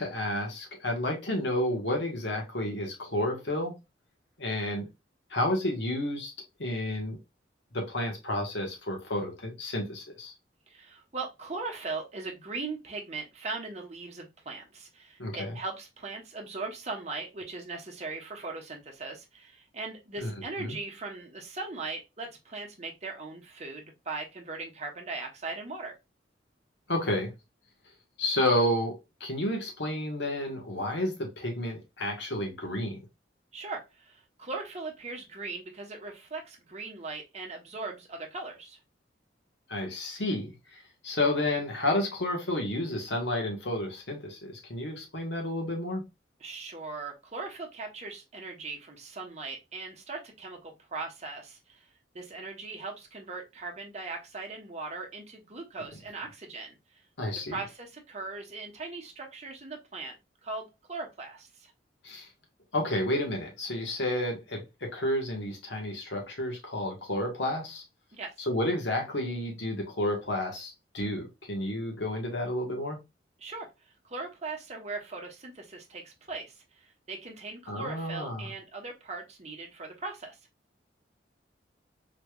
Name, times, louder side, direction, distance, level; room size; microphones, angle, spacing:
voice 1, 0.0-3.7 4.4-4.9 5.3-6.3 6.6-7.2 7.7-10.3 15.2-15.6 20.2-20.3 20.6-20.8 26.9-27.3 28.2-33.0 39.7-40.8 41.0-46.0 57.2-57.6 62.0-62.3 62.7-67.8 68.4-73.0 77.7-78.5, left 1 dB, 75° left, 1.3 m, -31 dB
voice 2, 10.7-25.9 33.5-38.8 46.4-51.9 52.1-57.0 57.5-60.1 60.4-61.7 68.1-68.5 73.4-80.4, right 3 dB, 40° right, 1.0 m, -39 dB
4.1 x 3.2 x 2.3 m
head